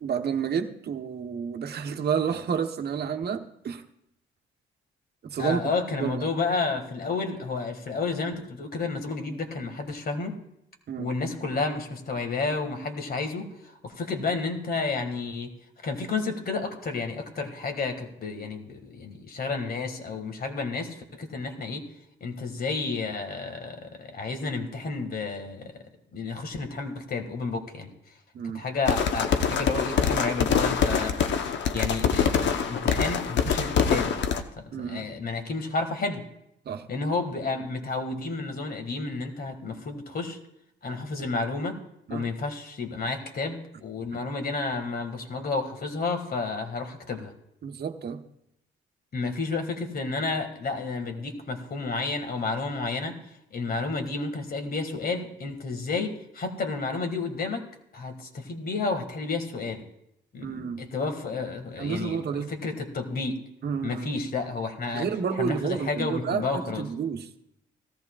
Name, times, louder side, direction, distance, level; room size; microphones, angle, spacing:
voice 1, 0.0-3.8 5.2-5.7 6.0-6.3 10.9-11.1 28.3-28.6 34.7-35.1 36.6-36.8 42.1-42.3 47.6-48.2 60.4-60.8 61.8-62.5 63.6-64.1 64.9-67.3, right 7 dB, 55° right, 1.1 m, -30 dB
voice 2, 5.4-10.4 11.0-15.5 15.8-21.8 22.2-25.7 26.1-27.9 28.4-31.2 31.7-34.1 34.6-36.2 36.9-40.4 40.8-41.8 42.1-47.3 49.1-53.2 53.5-57.6 57.9-59.8 60.3-63.4 63.8-65.1 65.4-66.8, left 3 dB, 50° left, 2.0 m, -31 dB
sound 1, 28.9-34.4, left 7 dB, 65° left, 0.9 m, -25 dB
17.5 x 14.0 x 2.4 m
cardioid pair, 90°, 20 cm